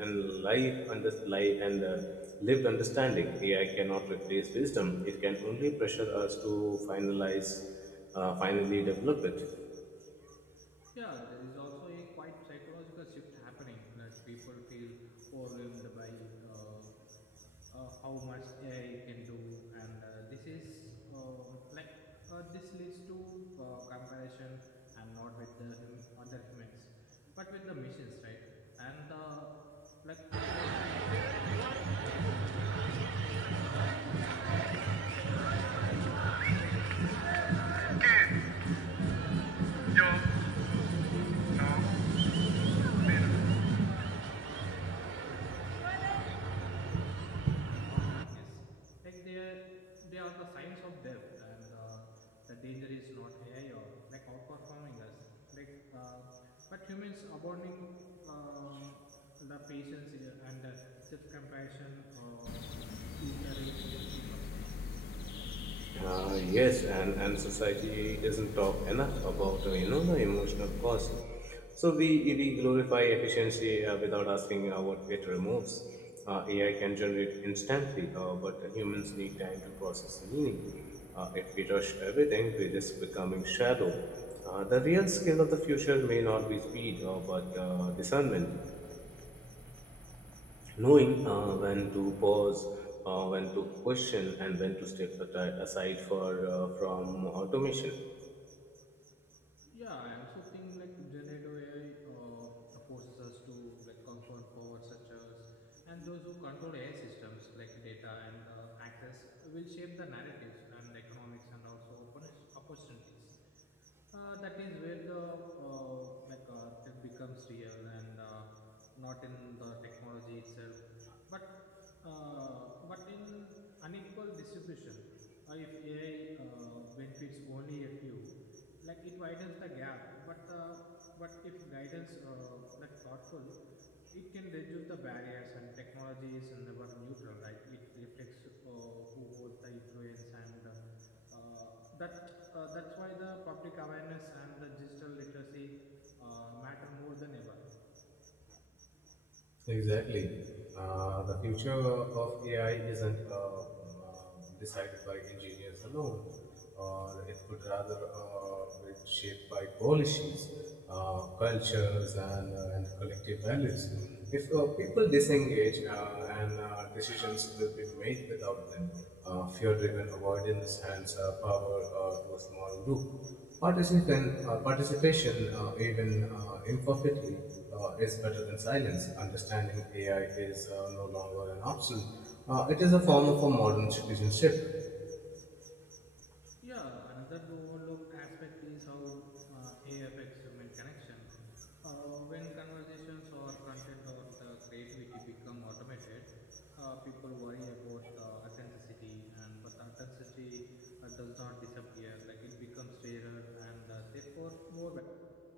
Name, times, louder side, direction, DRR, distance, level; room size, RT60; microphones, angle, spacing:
voice 1, 0.0-2.1 2.4-7.6 8.1-9.5 63.3-63.4 65.9-75.8 76.2-80.6 81.1-84.0 84.4-88.5 90.7-98.0 106.0-106.1 149.6-150.4 150.7-156.2 156.8-160.5 160.9-173.3 173.6-177.4 177.7-184.6 189.9-190.0 191.8-191.9 195.1-195.2 201.4-201.5, right 1 dB, 15° right, 9 dB, 0.5 m, -32 dB
voice 2, 10.9-16.9 17.7-21.9 22.3-27.1 27.4-28.4 28.8-29.5 30.0-40.0 40.6-42.0 42.4-48.6 49.0-49.6 50.0-52.1 52.5-55.2 55.5-57.9 58.2-59.0 59.4-62.7 62.9-64.4 93.3-93.7 99.7-113.3 114.1-118.5 119.0-120.8 121.3-121.5 122.0-125.0 125.5-128.3 128.8-130.8 131.2-133.5 134.1-140.8 141.3-142.2 142.5-145.7 146.2-147.6 150.6-151.1 158.3-158.7 170.4-170.7 171.0-171.6 186.6-191.6 191.8-196.2 196.8-200.6 201.0-205.0, left 1 dB, 70° left, 1 dB, 0.8 m, -48 dB
sound 1, 30.3-48.2, right 4 dB, 85° right, 0.5 m, -32 dB
sound 2, 62.5-71.2, left 5 dB, 55° left, 0.3 m, -40 dB
sound 3, 78.8-92.5, equal, 5° left, 0.9 m, -53 dB
13.5 x 6.4 x 8.2 m, 2.8 s
head